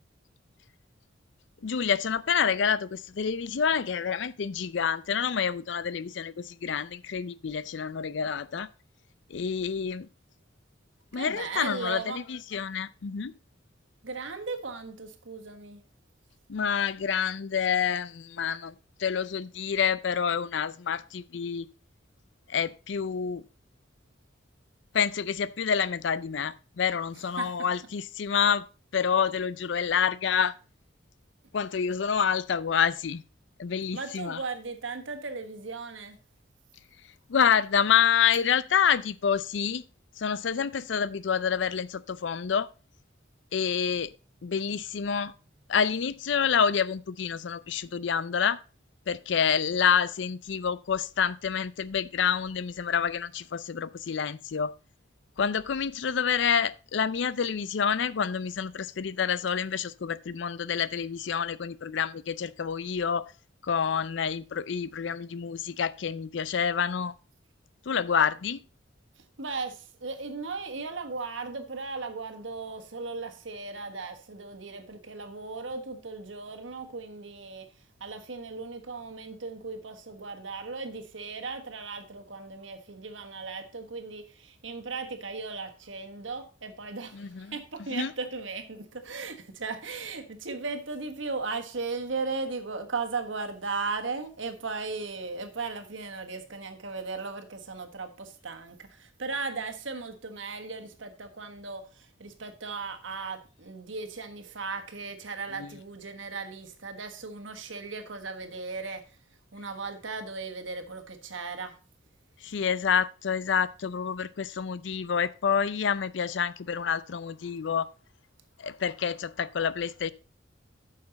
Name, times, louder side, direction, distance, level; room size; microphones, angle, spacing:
voice 1, 1.6-8.7 9.3-10.1 11.1-13.3 16.5-21.7 22.5-23.4 24.9-28.6 28.9-30.5 31.5-33.2 33.6-34.4 37.3-39.8 40.2-42.7 43.5-44.1 44.4-45.3 45.7-48.6 49.1-54.7 55.4-63.3 63.6-67.1 67.9-68.6 87.1-87.5 87.9-88.1 105.5-105.8 112.4-117.9 118.6-120.1, left 7 dB, 70° left, 0.5 m, -28 dB
voice 2, 11.1-12.2 14.0-15.8 27.4-27.5 33.9-36.2 69.4-77.7 78.0-109.0 109.5-111.8, right 4 dB, 85° right, 1.4 m, -37 dB
9.7 x 6.6 x 3.9 m
head